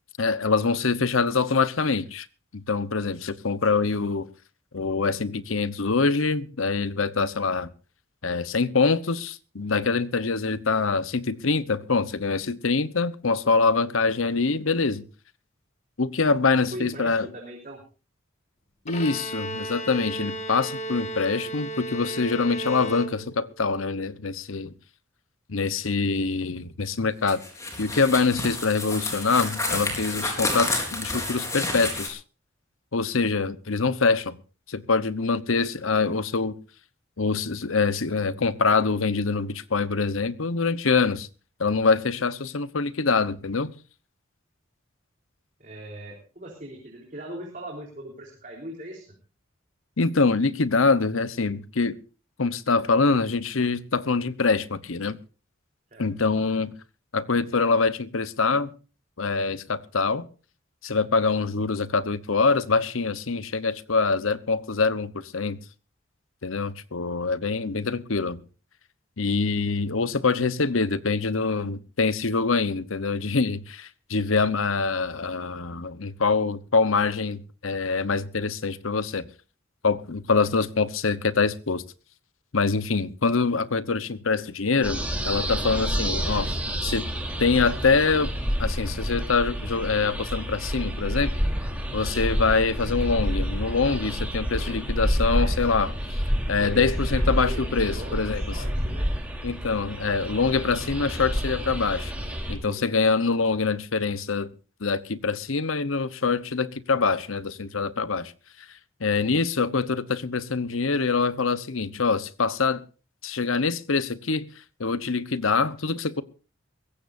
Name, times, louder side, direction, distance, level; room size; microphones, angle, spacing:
voice 1, 0.2-2.3 2.5-4.3 4.7-7.7 8.2-15.0 16.0-17.3 18.9-24.7 25.5-27.4 27.8-32.2 32.9-34.4 34.7-36.6 37.2-41.3 41.6-43.7 50.0-52.0 52.4-55.2 56.0-56.7 57.1-58.7 59.2-60.3 60.8-65.6 66.4-68.4 69.2-79.3 79.8-81.8 82.5-86.5 86.8-87.0 87.4-88.3 88.6-91.3 91.9-95.9 96.5-98.6 99.4-102.1 102.5-104.5 104.8-108.3 109.0-112.8 113.2-114.5 114.8-116.2, left 4 dB, 85° left, 1.0 m, -24 dB
voice 2, 16.7-17.8 45.6-49.1 55.9-56.1 94.6-94.8 95.2-95.6 96.6-96.8 97.1-97.6 97.9-99.1 102.1-102.9, right 1 dB, 40° right, 3.9 m, -40 dB
Bowed string instrument, 18.9-23.6, right 1 dB, 35° left, 1.7 m, -34 dB
sound 1, 27.3-32.1, left 2 dB, 15° left, 4.4 m, -30 dB
sound 2, 84.8-102.6, equal, 5° right, 3.6 m, -28 dB
22.0 x 17.0 x 2.6 m
head